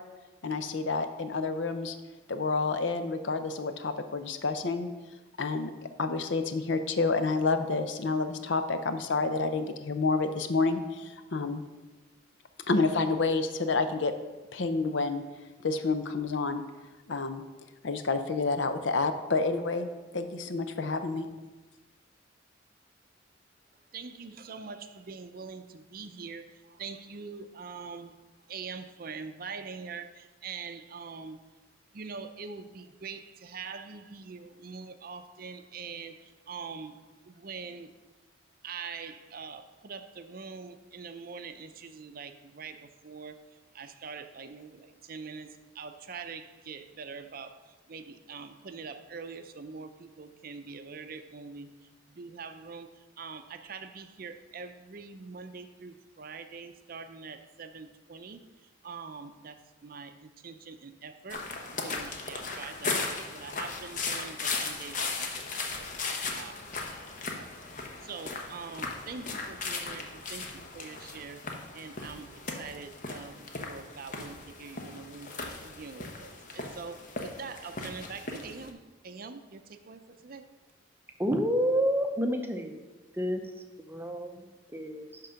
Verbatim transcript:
And I see that in other rooms that we're all in, regardless of what topic we're discussing. And obviously it's in here too, and I love this, and I love this topic. I'm sorry that I didn't get to hear more of it this morning. Um, I'm going to find a way so that I can get pinged when this room comes on. Um, I just got to figure that out with the app. But anyway, thank you so much for having me. Thank you so much for being willing to be here. Thank you, um, A M, for inviting her. And, um, you know, it would be great to have you here more often. And um, when I uh, put up the room in the morning, it's usually like right before I started, like maybe like ten minutes. I'll try to get better about maybe um, putting it up earlier so more people can be alerted when we do have a room. Um, I try to be here every Monday through Friday, starting at seven twenty. Um, that's my intention and effort. And I have been doing the Sunday project. So, um, thank you for being here. Thank you for your share. And I'm excited uh, for God wanting to hear you in the room again with us. And so, with that, I'll turn it back to A M. A M, your takeaway for today? Ooh, let me tell you, this room is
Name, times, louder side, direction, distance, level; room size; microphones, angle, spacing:
voice 1, 0.4-1.9 2.3-4.9 5.4-5.7 6.0-11.6 12.7-14.1 14.5-15.2 15.6-16.6 17.1-17.4 17.8-19.9 20.1-21.3, left 3 dB, 70° left, 0.6 m, -29 dB
voice 2, 23.9-28.2 28.5-31.4 31.9-37.9 38.6-61.4 61.7-63.0 63.3-65.9 66.3-67.5 68.0-71.4 71.7-80.5, right 5 dB, 50° right, 0.5 m, -44 dB
sound 1, 61.3-78.7, left 3 dB, 40° left, 0.9 m, -37 dB
voice 3, 81.2-82.9 83.1-85.2, equal, 10° right, 0.6 m, -30 dB
11.0 x 3.8 x 5.7 m
head